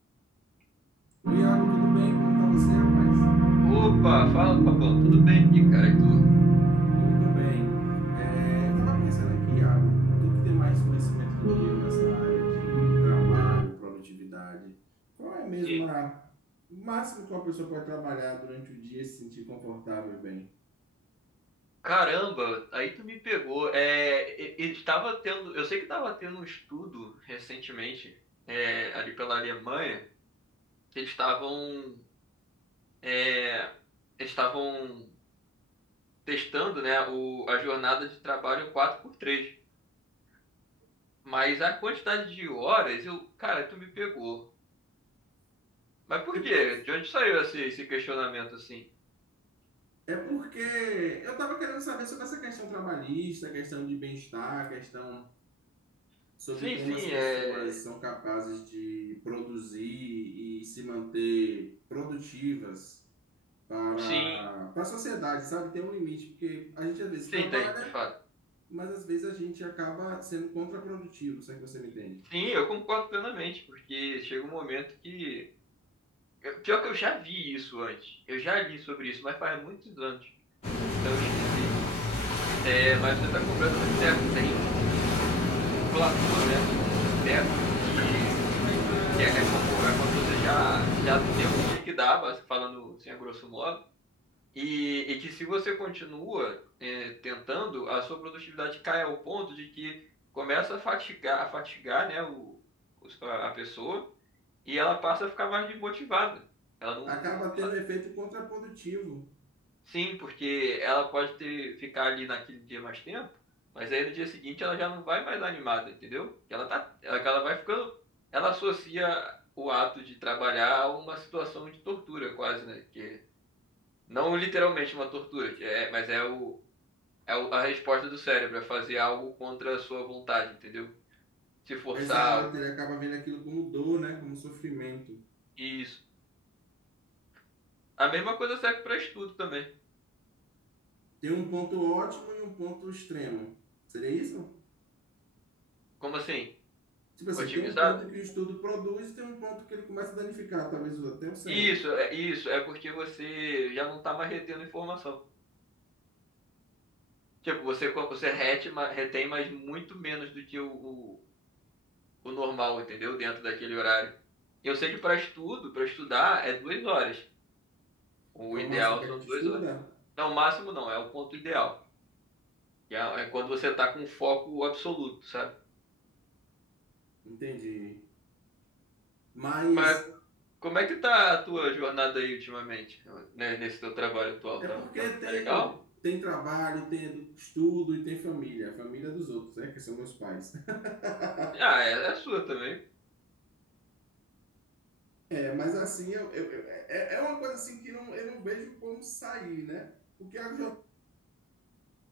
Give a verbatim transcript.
Oi, Iago, tudo bem? Como tá você, rapaz? Opa, fala, Fabão, tudo bem, cara? E tu? Eu tô bem. É, tava pensando aqui, Iago, tu que tem mais conhecimento do que eu nessa área de trabalho, produtividade, qual é mesmo E, a- o máximo que uma pessoa pode trabalhar durante o dia e se sentir confortável e bem? caramba, aí tu me pegou. É, e- e estava tendo, eu sei que estava tendo um estudo recentemente, é, ali pela Alemanha, que eles estavam, é, eles estavam testando, né, o, a jornada de trabalho em quatro por três. Mas a quantidade de horas, eu, cara, tu me pegou. Mas por quê? De onde saiu esse, esse questionamento assim? É porque eu estava querendo saber sobre essa questão trabalhista, questão de bem-estar, questão sobre Sim, como as sim, pessoas é. são capazes de produzir e se manter produtivas Sim, para, para a sociedade, sabe? Tem um limite, porque a gente às vezes sim, tem, de trabalha, fato. mas às vezes a gente acaba sendo contraprodutivo, se é que você me entende. Sim, eu concordo plenamente, porque chega um momento que. Pior que eu já vi isso antes. Eu já li sobre isso, mas faz muitos anos. Então eu esqueci. É, mas você está completamente certo. Tem um, um platô, né? Um teto que, que é, como, é quando você já, já deu o que tinha que dar, mas falando assim a grosso modo. E, e que se você continua é, tentando, a sua produtividade cai ao ponto de que começa a fatigar, a fatigar, né, o, o- a a pessoa e ela passa a ficar mais desmotivada. Ela não. Acaba tendo um efeito contraprodutivo. Sim, porque ela pode ter ficar ali naquele dia mais tempo, mas aí no dia seguinte ela já não vai mais animada, entendeu? Ela tá, ela, ela vai ficando, ela associa o ato de trabalhar a uma situação de tortura quase, né? Que não literalmente uma tortura, que é, mas é o é o- a resposta do cérebro, é fazer algo contra a sua vontade, entendeu? Se forçar Exato, algo. ele acaba vendo aquilo como dor, né? Como sofrimento. Isso. A mesma coisa serve para estudo também. Tem um ponto ótimo e um ponto extremo. Seria isso? Como assim? Tipo assim, tem um ponto Otimizado? que o estudo produz e tem um ponto que ele começa a danificar, talvez até o cérebro. Isso, é isso, é porque você já não está mais retendo informação. Tipo, você, você rete, ma- retém, mas muito menos do que o, o, o normal, entendeu? Dentro daquele horário. Eu sei que para estudo, para estudar, é duas horas. O É o máximo ideal que a são gente duas horas. estuda? Não, o máximo não, é o ponto ideal. Que É, é quando você está com foco absoluto, sabe? Entendi. Mas Mas como é que tá a tua jornada aí ultimamente, né, nesse teu trabalho atual? é Tá, porque tá, tá tem, legal? tem trabalho, tem edu- estudo e tem família. A família dos outros, né? Que são meus pais. Ah, é, é sua também. É, mas assim, eu, eu- eu- é, é uma coisa assim que não, eu não vejo como sair, né? Porque a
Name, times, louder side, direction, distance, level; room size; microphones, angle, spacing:
voice 1, 1.2-3.2 7.0-7.9 8.1-14.7 15.2-16.3 16.7-20.5 46.3-46.5 50.1-55.3 56.4-63.0 63.7-68.0 68.7-72.2 107.1-109.4 131.9-135.2 141.2-143.5 143.9-144.6 147.2-151.7 168.5-170.0 177.2-178.0 179.3-180.0 180.8-180.9 184.6-185.8 186.0-191.6 195.3-200.7, right 3 dB, 45° right, 0.6 m, -35 dB
sound 1, 1.3-13.6, right 2 dB, 80° right, 0.6 m, -22 dB
voice 2, 3.6-6.2 15.7-15.8 21.8-28.1 28.5-30.0 31.0-32.0 33.0-33.7 34.2-35.1 36.3-38.9 39.2-39.5 41.2-44.4 46.1-48.8 56.6-57.7 64.0-64.4 67.3-67.7 67.9-68.1 72.3-75.4 76.4-80.2 80.9-81.7 82.6-85.1 85.9-88.3 89.2-93.8 94.6-96.5 96.8-100.0 100.3-102.6 103.2-104.0 104.7-106.4 106.8-107.3 109.9-113.3 113.8-117.9 118.3-119.3 119.6-123.2 124.1-126.5 127.3-130.9 131.7-132.5 135.6-136.0 138.0-139.7 146.0-146.5 147.5-147.9 151.5-155.2 157.4-161.2 162.2-164.1 164.6-167.2 168.3-169.6 170.2-171.7 172.9-175.5 179.7-180.0 180.6-185.7 191.5-192.8, equal, ahead, 0.7 m, -31 dB
sound 2, 80.6-91.7, left 2 dB, 30° left, 1.0 m, -27 dB
3.0 x 2.4 x 3.1 m
head